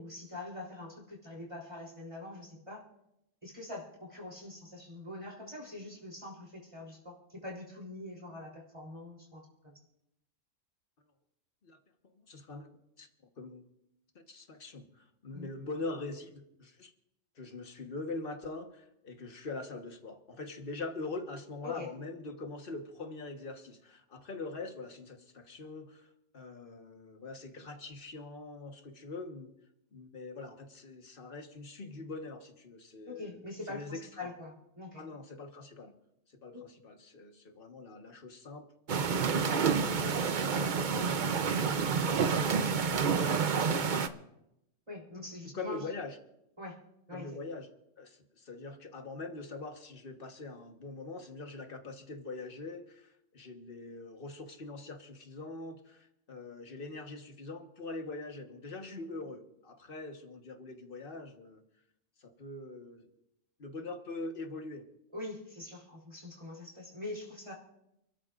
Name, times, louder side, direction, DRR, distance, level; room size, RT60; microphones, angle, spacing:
voice 1, 0.0-2.8 3.4-9.7 15.3-15.5 21.6-21.9 33.1-35.0 36.5-36.6 44.9-45.8 46.6-46.8 47.1-47.4 58.9-59.0 65.1-67.5, left 2 dB, 25° right, -4 dB, 3.7 m, -44 dB
voice 2, 12.1-12.7 13.0-13.1 13.4-13.6 14.1-16.9 17.4-29.5 29.9-33.4 33.7-34.3 34.9-35.9 36.3-38.7 39.4-42.4 42.8-44.0 45.4-46.2 47.1-47.7 48.0-61.6 62.2-63.1 63.6-64.9, left 3 dB, 45° left, 5 dB, 1.5 m, -43 dB
sound 1, 38.9-44.1, right 5 dB, 45° right, 0.7 m, -29 dB
29.0 x 13.0 x 2.5 m, 0.83 s
omnidirectional pair, 1.3 m